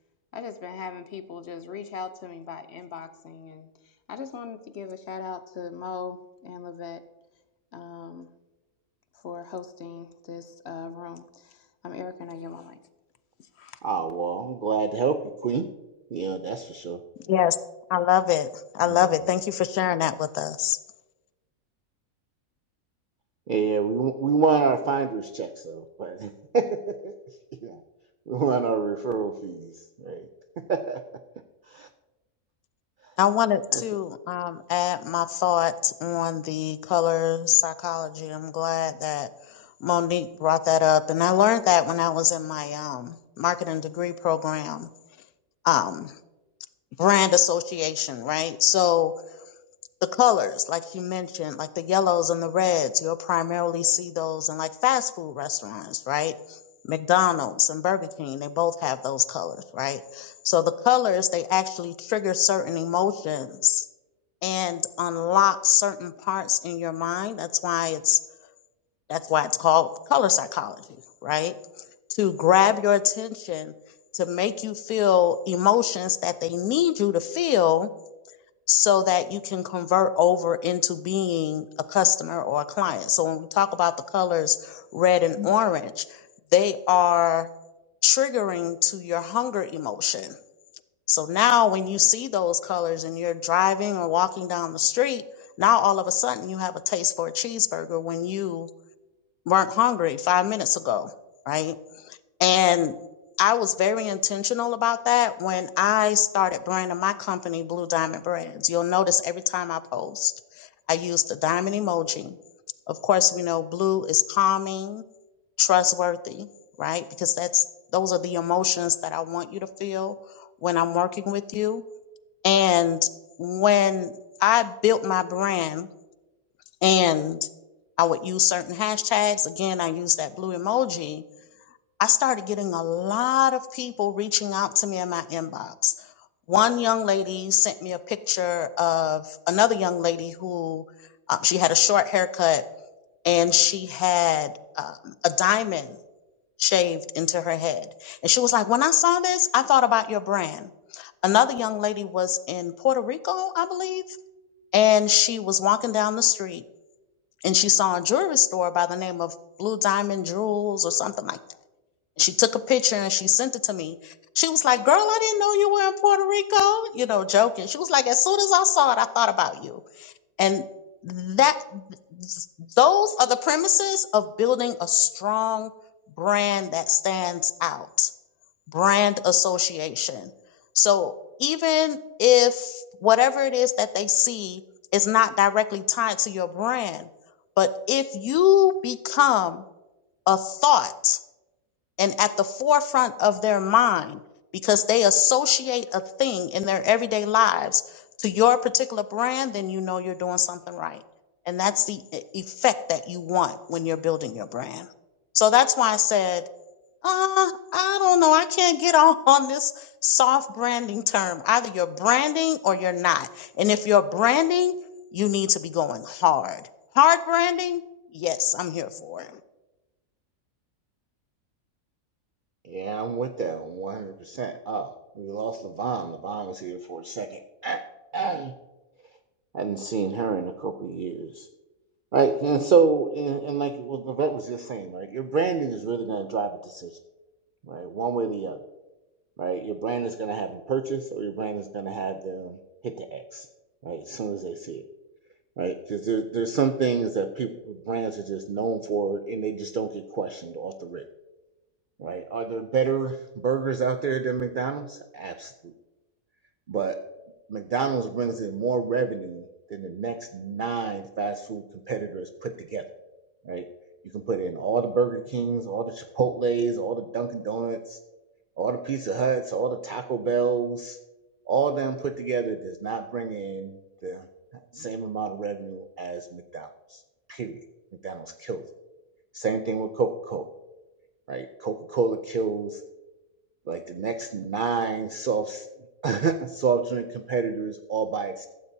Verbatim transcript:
I just been having people just reach out to me by inboxing, and I just wanted to give a shout out to Mo and Lavette um, for hosting this uh, room. I'm Erica, and I give my mic. Oh, well, I'm glad to help you, Queen. Yeah, that's for sure. Yes, I love it. I love it. Thank you for sharing that with us. Yeah, yeah, we we want our finder's checks, though, but yeah, we want our referral fees, right? I wanted to um, add my thoughts on the color psychology. I'm glad that Monique brought that up, and I learned that when I was in my um, marketing degree program, um, brand association, right? So the colors, like you mentioned, like the yellows and the reds, you'll primarily see those in like fast food restaurants, right? McDonald's and Burger King, they both have those colors, right? So the colors, they actually trigger certain emotions and unlock certain parts in your mind. That's why it's that's why it's called color psychology, right? To grab your attention, to make you feel emotions that they need you to feel so that you can convert over into being a customer or a client. So when we talk about the colors red and orange, they are triggering to your hunger emotion. So now when you see those colors and you're driving or walking down the street, now all of a sudden you have a taste for a cheeseburger when you weren't hungry five minutes ago, right? And I was very intentional about that when I started branding my company, Blue Diamond Brands. You'll notice every time I post, I use the diamond emoji. Of course, we know blue is calming, trustworthy, right? Because that's those are the emotions that I want you to feel when I'm working with you. And when I built my brand and I would use certain hashtags, again, I use that blue emoji, I started getting a lot of people reaching out to me in my inbox. One young lady sent me a picture of another young lady who, uh, she had a short haircut and she had um, a diamond shaved into her head. And she was like, when I saw this, I thought about your brand. Another young lady was in Puerto Rico, I believe, and she was walking down the street and she saw a jewelry store by the name of Blue Diamond Jewels or something like that. She took a picture and she sent it to me. She was like, girl, I didn't know you were in Puerto Rico, you know, joking. She was like, as soon as I saw it, I thought about you. And that, those are the premises of building a strong brand that stands out, brand association. So even if whatever it is that they see is not directly tied to your brand, but if you become a thought and at the forefront of their mind, because they associate a thing in their everyday lives to your particular brand, then you know you're doing something right. And that's the effect that you want when you're building your brand. So that's why I said, uh, I don't know, I can't get on, on this soft branding term. Either you're branding or you're not. And if you're branding, you need to be going hard. Hard branding, yes, I'm here for it. Yeah, I'm with that one hundred percent. Oh, we lost LaVon. LaVon was here for a second. I hadn't seen her in a couple of years. Right? And so, and, and like what Lavette was just saying, right? Your branding is really going to drive a decision, right? One way or the other, right? Your brand is going to have them purchase or your brand is going to have them hit the X, right? As soon as they see it, right? Because there, there's some things that people, brands are just known for and they just don't get questioned off the rip. Right? Are there better burgers out there than McDonald's? Absolutely. But McDonald's brings in more revenue than the next nine fast food competitors put together. Right? You can put in all the Burger Kings, all the Chipotles, all the Dunkin' Donuts, all the Pizza Huts, all the Taco Bells, all of them put together does not bring in the same amount of revenue as McDonald's. Period. McDonald's kills it. Same thing with Coca-Cola. Right, Coca-Cola kills like the next nine soft soft drink competitors all by itself.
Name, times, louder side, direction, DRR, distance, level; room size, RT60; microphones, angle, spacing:
voice 1, 0.3-3.7 4.1-7.0 7.7-8.3 9.1-12.8 13.4-13.8, left 6 dB, 55° left, 11 dB, 0.8 m, -39 dB
voice 2, 13.8-15.7 16.1-17.0 18.8-19.1 23.5-27.1 27.6-27.8 28.3-30.3 30.6-31.0 31.7-31.9 33.7-33.8 222.6-227.8 228.1-228.5 229.5-231.5 232.1-237.0 237.7-238.6 239.4-242.6 242.8-243.5 243.8-244.8 245.6-251.0 252.0-255.7 256.7-257.0 257.5-262.8 263.4-263.7 264.1-268.0 268.6-271.0 271.5-273.7 274.0-274.3 274.7-277.0 277.3-277.6 278.0-278.6 279.3-280.5 281.3-282.8 283.7-285.7 286.0-288.5, right 5 dB, 65° right, 8 dB, 0.5 m, -28 dB
voice 3, 17.9-18.5 18.7-20.8 33.2-39.3 39.8-44.9 45.6-46.2 47.0-49.1 50.0-56.6 56.9-63.9 64.4-68.2 69.1-70.8 71.2-71.5 72.1-73.7 74.1-77.9 78.7-86.2 86.5-87.5 88.0-90.4 91.1-95.2 95.6-98.7 99.5-101.1 101.5-101.8 102.1-102.9 103.4-110.3 110.6-112.4 112.9-115.0 115.6-116.5 116.8-117.6 117.9-120.2 120.6-121.8 122.4-123.1 123.4-124.1 124.4-125.9 126.8-127.5 128.0-131.2 132.0-135.9 136.5-140.8 141.3-142.6 143.2-146.0 146.6-154.0 154.7-156.6 157.4-159.3 159.6-161.4 162.2-170.1 170.4-170.6 171.0-171.8 172.1-175.7 176.2-178.1 178.7-180.3 180.8-181.1 181.4-184.6 184.9-187.1 187.6-189.6 190.3-191.2 192.0-194.2 194.6-201.0 201.5-204.9 205.3-206.4 207.0-214.7 215.1-216.6 216.9-217.8 218.1-219.4, left 12 dB, 85° left, 15 dB, 1.1 m, -23 dB
15.0 x 13.5 x 2.7 m, 1.1 s
omnidirectional pair, 1.5 m